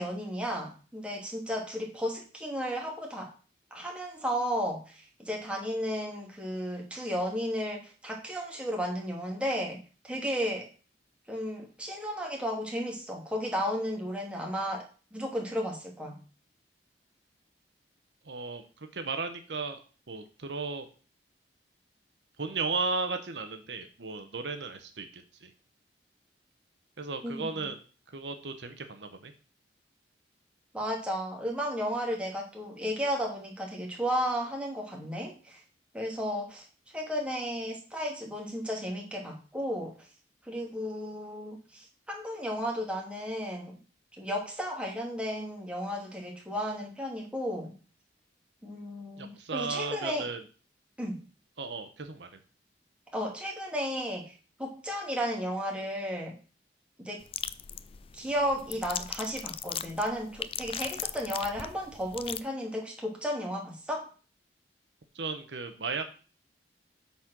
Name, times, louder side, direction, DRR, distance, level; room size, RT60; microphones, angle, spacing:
voice 1, 0.0-3.3 3.7-10.7 11.3-14.8 15.1-16.2 27.2-27.7 30.7-35.6 35.9-36.7 36.9-39.9 40.5-43.8 44.2-47.7 48.6-50.2 51.0-51.2 53.1-56.4 57.0-57.2 58.1-64.1, equal, 5° right, -1 dB, 2.1 m, -34 dB
voice 2, 18.2-18.6 18.9-19.8 20.1-20.9 22.4-25.5 27.0-27.8 28.1-29.3 49.2-50.4 51.6-52.4 65.1-66.1, right 4 dB, 80° right, 7 dB, 1.0 m, -35 dB
sound 1, 57.2-62.4, left 9 dB, 30° left, 0.4 m, -38 dB
8.2 x 4.3 x 6.1 m, 0.37 s
head